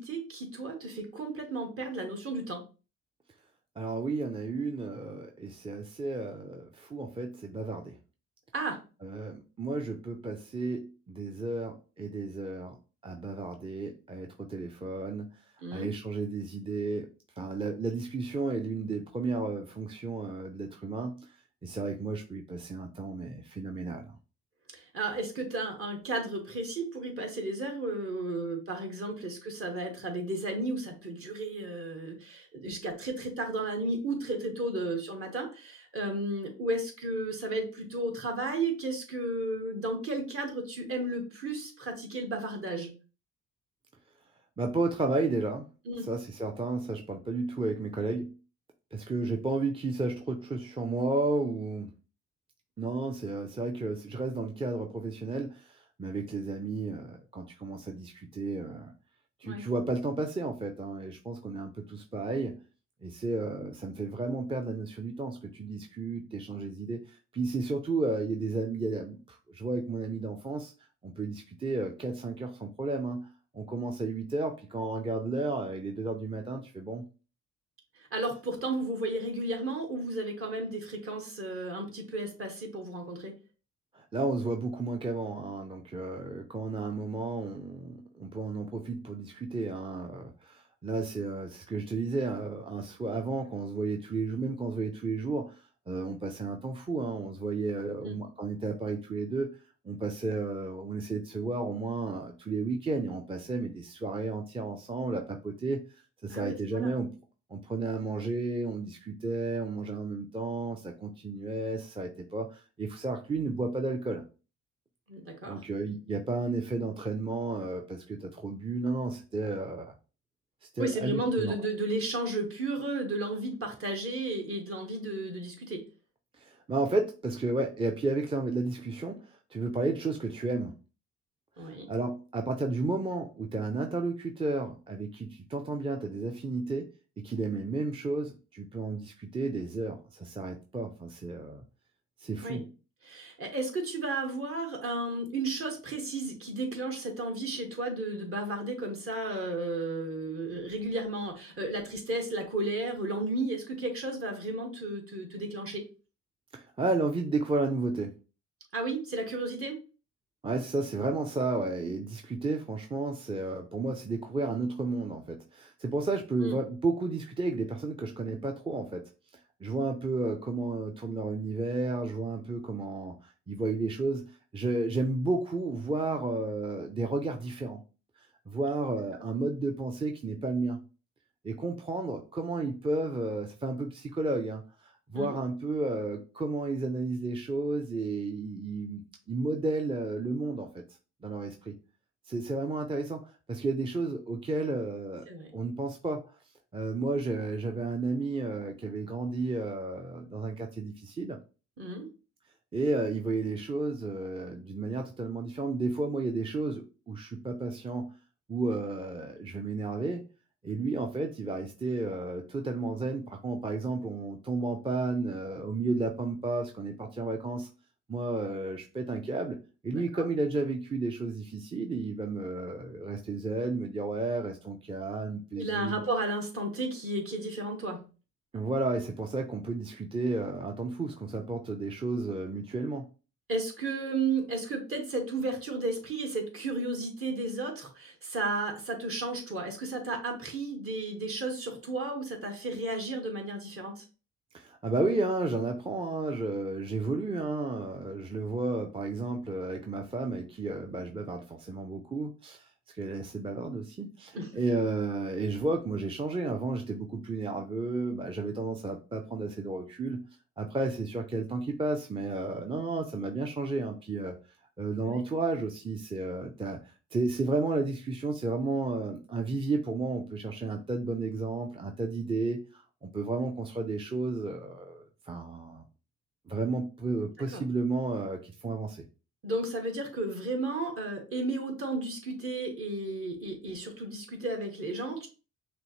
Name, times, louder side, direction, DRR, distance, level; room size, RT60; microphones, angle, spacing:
voice 1, 0.0-2.6 8.5-8.8 15.6-15.9 24.7-42.9 45.9-46.1 59.4-59.7 78.0-83.3 98.0-98.2 106.3-106.9 115.1-115.6 120.8-125.8 131.6-131.9 142.4-142.6 143.0-155.8 158.7-159.8 166.4-166.6 185.1-185.4 195.3-195.5 201.8-202.1 219.9-220.2 225.6-228.0 233.5-244.0 254.3-254.5 265.0-265.2 277.5-277.6 279.4-285.3, right 2 dB, 45° right, 2 dB, 1.5 m, -33 dB
voice 2, 3.8-8.0 9.0-12.8 13.0-15.4 15.7-17.1 17.4-21.3 21.6-24.1 44.6-45.7 46.1-48.3 48.9-51.9 52.8-58.9 59.4-62.6 63.0-70.7 71.0-73.3 73.5-77.0 83.9-99.5 99.8-107.1 107.5-114.2 115.4-119.9 120.7-121.6 126.4-130.7 131.6-136.9 137.2-141.6 142.2-142.7 156.5-158.1 160.4-169.0 169.6-177.8 178.2-180.8 181.4-189.0 189.3-190.8 191.2-191.7 192.3-195.2 195.5-196.2 196.7-201.4 202.7-208.1 208.5-210.3 210.6-217.7 218.1-219.6 219.8-226.0 228.5-233.0 244.5-252.7 252.9-260.2 260.6-264.4 264.8-275.8 276.5-279.0, right 3 dB, 20° right, 4 dB, 0.5 m, -32 dB
5.9 x 2.1 x 3.1 m, 0.33 s
cardioid pair, 90°, 30 cm